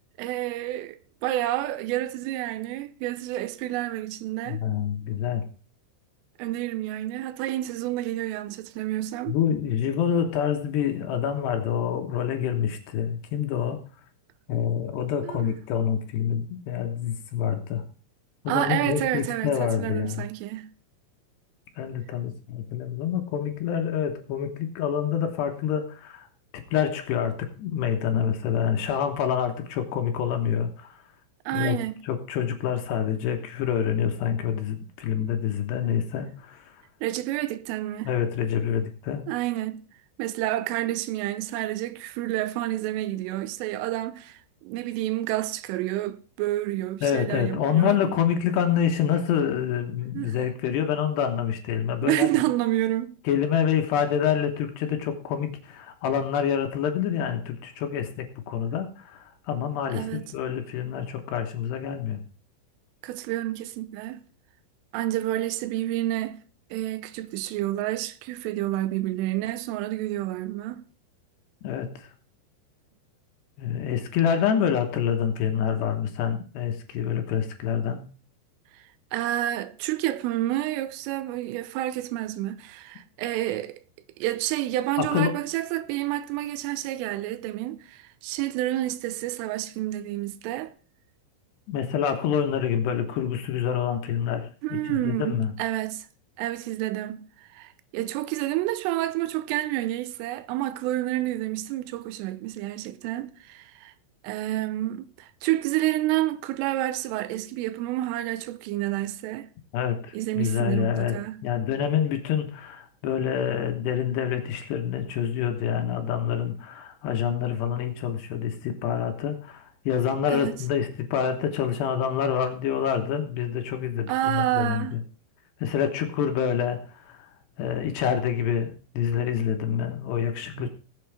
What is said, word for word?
Ee, bayağı yaratıcı yani. Yaratıcı espriler var içinde. Ha, güzel. Öneririm yani. Hatta yeni sezonda geliyor yanlış hatırlamıyorsam. Bu Jigolo tarzı bir adam vardı. O role girmişti. Kimdi o? Ee, o da komikti, onun filmi veya dizisi vardı. O da Aa evet evet Netflix'te evet vardı hatırladım ya. sanki. Ben de tam ismini hatırlamıyorum ama komikler, evet, komiklik alanında da farklı tipler çıkıyor artık meydana mesela. Yani Şahan falan artık çok komik olamıyor. Biraz Aynen. çok çocuklar sadece küfür öğreniyor sanki o dizi, filmde, dizide, neyse. Recep İvedik'ten mi? Evet, Recep İvedik'te. Aynen. Mesela kardeşim yani sadece küfürle falan izlemeye gidiyor. İşte adam ne bileyim gaz çıkarıyor, böğürüyor, bir Evet, şeyler evet. yapıyor. Onlarla komiklik anlayışı nasıl e, bir zevk veriyor, ben onu da anlamış değilim. Ya böyle Ben de anlamıyorum. kelime ve ifadelerle Türkçe'de çok komik alanlar yaratılabilir, yani Türkçe çok esnek bu konuda. Ama maalesef Evet. öyle filmler çok karşımıza gelmiyor. Katılıyorum kesinlikle. Anca böyle işte birbirine e, küçük düşürüyorlar, küfrediyorlar birbirlerine, sonra da gülüyorlar buna. Evet. E, Eskilerden böyle hatırladığın filmler var mı sen? Eski böyle klasiklerden. Ee, Türk yapımı mı yoksa böyle fark etmez mi? Ee, ya şey yabancı olarak Akıl bakacaksak benim aklıma geçen şey geldi demin. Schindler'ın Listesi savaş film dediğimizde. Mesela akıl oyunları gibi böyle kurgusu güzel olan filmler hiç izledin Hmm, mi? evet. Evet izledim. Ya çok izledim de şu an aklıma çok gelmiyor neyse. Ama akıl oyunlarını izlemiştim. Çok hoşuma gitmişti gerçekten. Ee, Türk dizilerinden Kurtlar Vadisi var. Eski bir yapım ama hala çok iyi nedense. Evet, güzel İzlemişsindir ya, evet. mutlaka. Yani dönemin bütün böyle derin devlet işlerini çözüyordu, yani adamların ajanları falan iyi çalışıyordu, istihbaratı. Yazanlar Evet. arasında istihbaratta çalışan adamlar var diyorlardı. Biz de çok izledik bunları Aa, dönemde. Mesela Çukur, böyle e, içeride gibi dizileri izledim mi? O yakışıklı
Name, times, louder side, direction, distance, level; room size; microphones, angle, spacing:
voice 1, 0.2-4.6 6.4-9.4 15.2-15.5 18.5-20.7 31.5-31.9 35.8-36.0 37.0-38.1 39.3-39.8 40.2-48.0 50.1-50.4 52.0-53.2 59.9-60.3 63.0-64.2 64.9-66.4 66.7-70.8 78.7-83.8 84.2-90.7 94.6-96.1 96.4-103.9 104.2-109.5 110.1-111.4 120.3-120.6 124.1-125.0 130.5-130.7, right 15 dB, 90° right, 3.3 m, -29 dB
voice 2, 4.5-5.5 9.3-13.8 14.5-17.8 18.4-20.2 21.8-26.3 26.7-31.0 31.5-31.8 32.0-36.8 38.0-39.2 47.0-52.4 53.3-62.2 71.6-72.1 73.6-78.0 85.0-85.3 91.7-95.5 109.7-111.2 111.4-125.0 125.6-127.3 127.6-130.7, left 8 dB, 70° left, 3.0 m, -27 dB
19.0 x 8.1 x 3.4 m
omnidirectional pair, 5.6 m